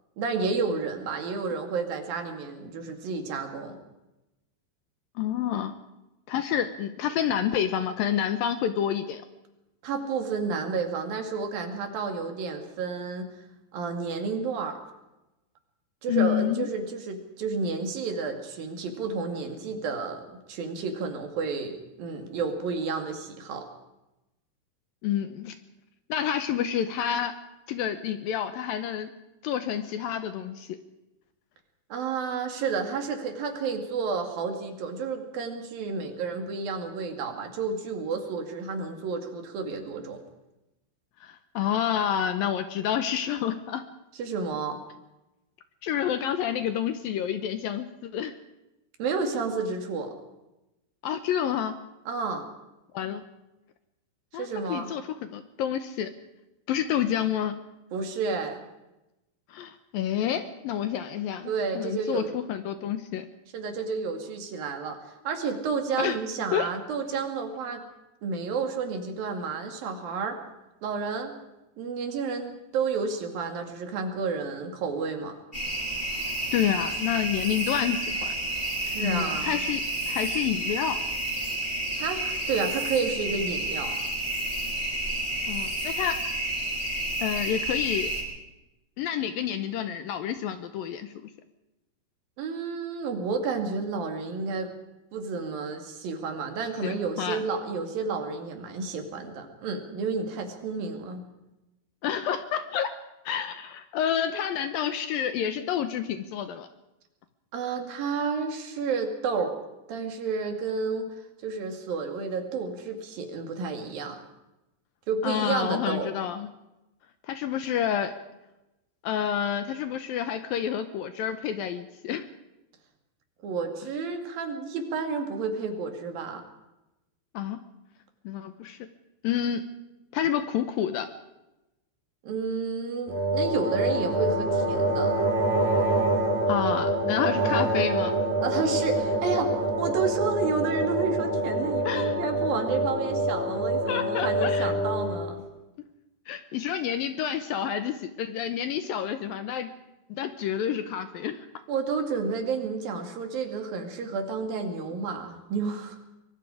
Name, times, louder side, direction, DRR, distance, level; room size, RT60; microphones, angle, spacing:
voice 1, 0.2-3.8 9.8-13.3 13.7-14.8 16.0-23.7 31.9-40.2 44.2-44.8 49.0-50.1 52.1-52.5 54.3-54.9 57.9-58.6 61.5-62.3 63.5-65.0 65.2-67.8 68.2-70.4 70.8-71.3 71.8-75.4 78.8-79.6 82.0-84.0 92.4-94.7 95.1-101.2 107.5-109.6 109.9-111.1 111.4-114.2 115.1-116.1 123.4-126.4 132.2-135.1 138.4-145.5 151.7-156.0, right 5 dB, 60° right, 5 dB, 3.8 m, -31 dB
voice 2, 5.2-5.8 6.3-9.2 16.1-16.7 25.0-25.5 26.1-27.3 27.7-29.1 29.4-30.8 41.2-43.8 45.8-48.3 51.0-51.8 52.9-53.3 54.3-56.1 56.7-57.6 59.5-63.3 66.0-66.2 66.5-66.7 76.5-78.4 79.0-81.0 85.5-86.2 87.2-88.1 89.0-91.1 96.8-97.4 102.0-102.9 103.3-106.7 115.2-116.5 117.3-118.1 119.0-122.3 127.3-127.6 128.2-128.8 129.2-129.6 130.1-131.1 136.5-138.1 141.9-142.2 143.9-144.7 146.3-149.7 150.1-151.5, left 9 dB, 70° left, 10 dB, 2.4 m, -29 dB
sound 1, 75.5-88.2, right 1 dB, 10° left, 7.0 m, -30 dB
sound 2, 133.1-145.3, right 1 dB, 45° right, 4.8 m, -26 dB
24.0 x 22.5 x 5.0 m, 0.97 s
omnidirectional pair, 4.8 m